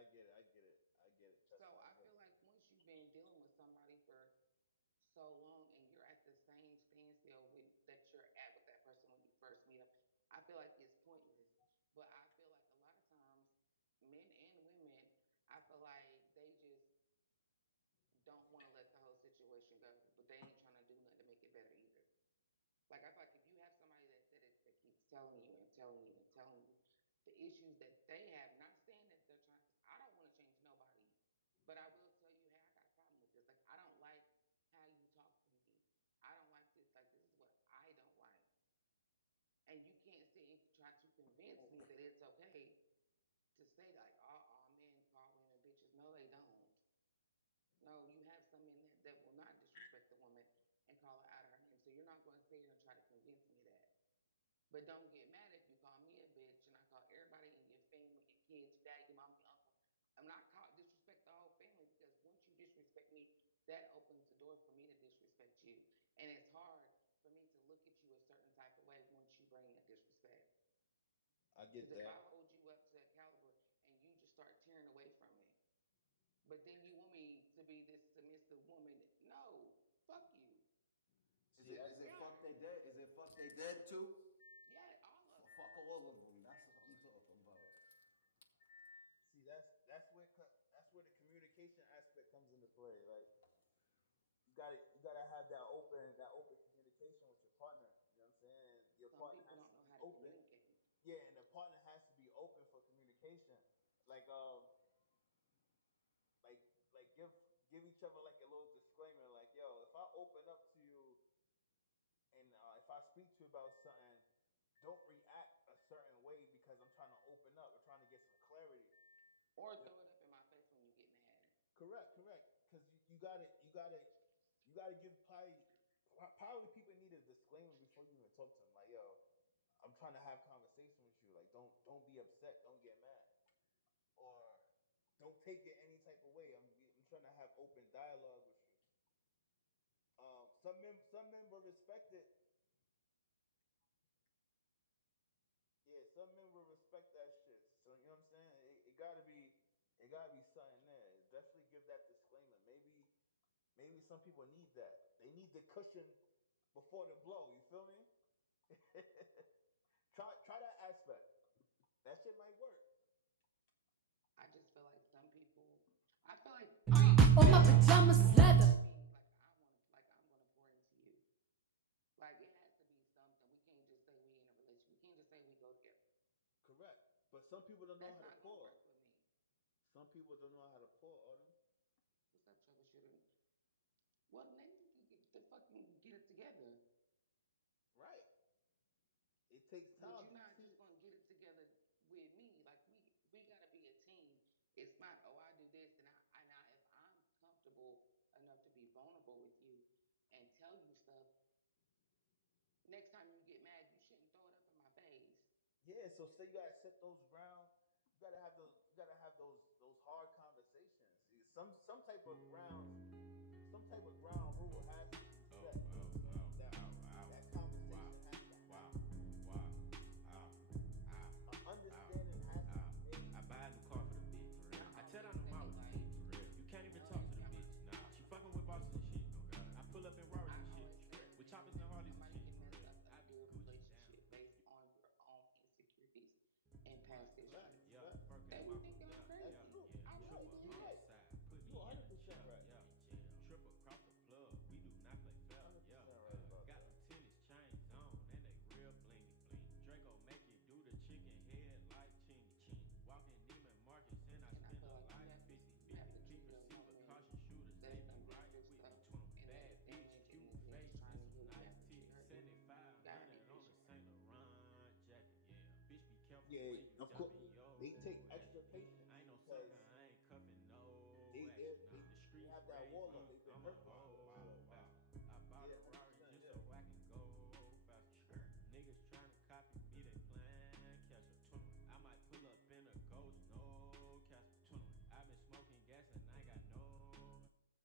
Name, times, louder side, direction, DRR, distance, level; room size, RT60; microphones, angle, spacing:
voice 1, 0.0-1.8 18.6-18.7 41.6-41.7 49.7-49.9 71.6-72.1 81.5-81.9 83.4-83.5 84.4-84.9 85.5-85.9 86.5-87.1 87.6-88.2 88.7-93.2 94.5-96.4 96.8-99.6 100.0-100.3 101.0-103.6 104.1-104.7 106.4-106.6 106.9-107.3 107.7-108.7 108.9-111.1 112.3-114.2 114.8-119.4 121.8-122.4 122.7-124.0 124.7-125.6 126.1-129.2 129.8-133.2 134.2-134.6 135.2-138.4 140.2-142.2 145.9-149.5 150.0-152.0 152.3-153.0 153.8-156.1 156.7-158.1 158.8-159.4 160.1-161.2 162.0-162.8 176.6-177.0 177.3-178.2 178.4-178.7 179.9-181.5 188.0-188.2 189.5-190.3 190.6-190.7 205.8-207.7 208.2-212.9 213.7-215.1 215.6-215.8 216.2-216.7 217.3-218.4 218.7-218.8 221.5-222.6 223.1-223.3 237.5-237.7 238.0-238.2 239.4-241.0 241.6-242.7 245.6-246.9 266.4-267.5 267.7-269.8 271.3-272.1 272.4-273.8 274.1-274.6 275.6-276.6, left 5 dB, 25° left, 5 dB, 0.7 m, -58 dB
voice 2, 1.6-4.3 5.0-9.9 10.3-11.5 11.9-13.5 14.0-15.1 15.5-16.8 18.1-22.1 22.9-27.0 27.3-31.1 31.6-34.2 34.7-35.8 36.2-38.4 39.7-42.7 43.5-46.7 47.8-50.5 50.9-53.9 54.7-59.6 60.2-63.3 63.7-66.9 67.2-70.5 71.8-73.5 73.8-75.5 76.4-79.7 80.1-80.6 81.8-82.5 84.7-85.6 99.1-100.7 119.6-121.5 125.7-125.8 127.7-127.8 164.4-165.8 166.1-166.7 168.2-168.5 169.3-171.2 172.2-175.9 178.0-179.2 182.5-183.2 184.3-186.8 190.0-194.4 194.7-198.0 198.3-199.8 200.3-201.3 202.8-205.4 224.7-226.0 226.8-228.9 230.5-236.3 236.8-237.8 238.5-239.8 240.0-241.0 254.5-257.3 257.8-259.0 259.4-264.0, right 6 dB, 40° right, 4 dB, 1.4 m, -63 dB
voice 3, 81.6-84.1 85.4-88.0, left 2 dB, 45° left, 4 dB, 2.2 m, -54 dB
voice 4, 166.9-168.8 212.3-234.1 236.7-237.2 237.5-237.6 237.9-238.8 239.1-258.0 258.3-258.8 259.1-263.6 263.9-267.2 267.5-268.5 268.7-271.6 271.9-287.5, right 6 dB, 5° right, 1 dB, 0.6 m, -40 dB
19.0 x 7.3 x 4.1 m, 0.89 s
hypercardioid pair, 170°, 0 cm